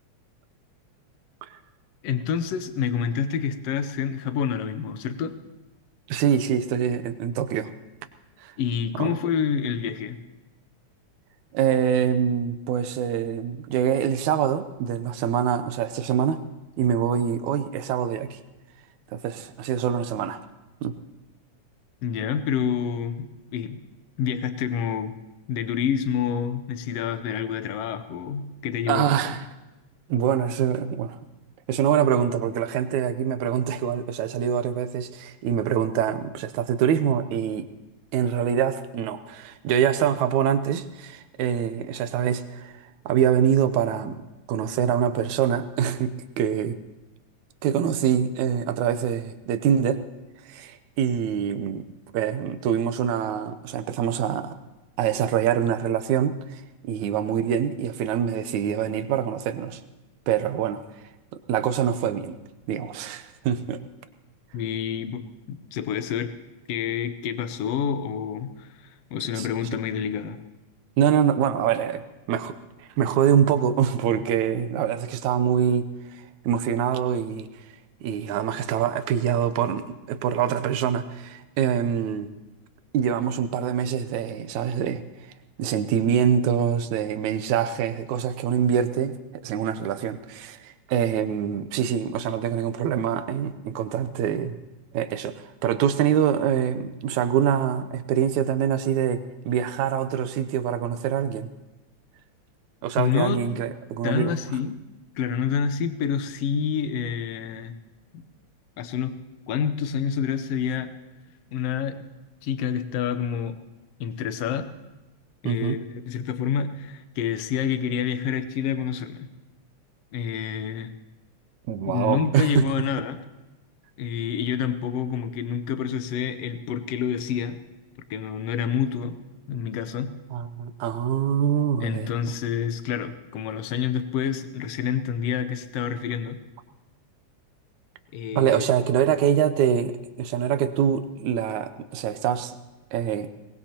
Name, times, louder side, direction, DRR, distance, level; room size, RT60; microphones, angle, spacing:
voice 1, 2.0-5.4 8.6-10.2 22.0-23.8 24.2-25.1 25.5-29.3 64.5-66.3 66.7-68.7 69.1-70.4 103.0-103.4 104.0-104.8 105.2-107.7 108.1-108.2 108.8-109.2 109.5-110.9 111.5-112.1 112.4-113.6 114.0-114.7 115.4-119.3 120.1-120.9 121.9-123.2 124.0-127.6 128.1-129.2 129.5-130.1 131.8-136.4 138.1-138.7, left 8 dB, 70° left, 10 dB, 1.7 m, -28 dB
voice 2, 6.1-7.7 8.4-8.6 8.9-9.1 11.5-16.4 16.8-18.4 19.1-20.4 20.8-20.9 28.9-29.5 30.1-31.2 31.7-37.7 38.1-42.7 43.1-44.2 44.5-46.8 47.6-50.0 50.5-51.8 52.1-54.6 55.0-59.8 60.3-60.8 61.5-62.4 62.7-63.8 69.4-69.5 71.0-72.0 72.3-72.6 73.0-75.9 76.5-77.5 78.0-82.3 82.9-85.0 85.6-94.6 94.9-101.5 102.8-104.3 115.4-115.8 121.7-122.6 130.3-132.1 138.3-142.5 142.9-143.3, right 8 dB, 80° right, 10 dB, 2.2 m, -24 dB
22.0 x 19.0 x 2.9 m, 1.0 s
omnidirectional pair, 3.3 m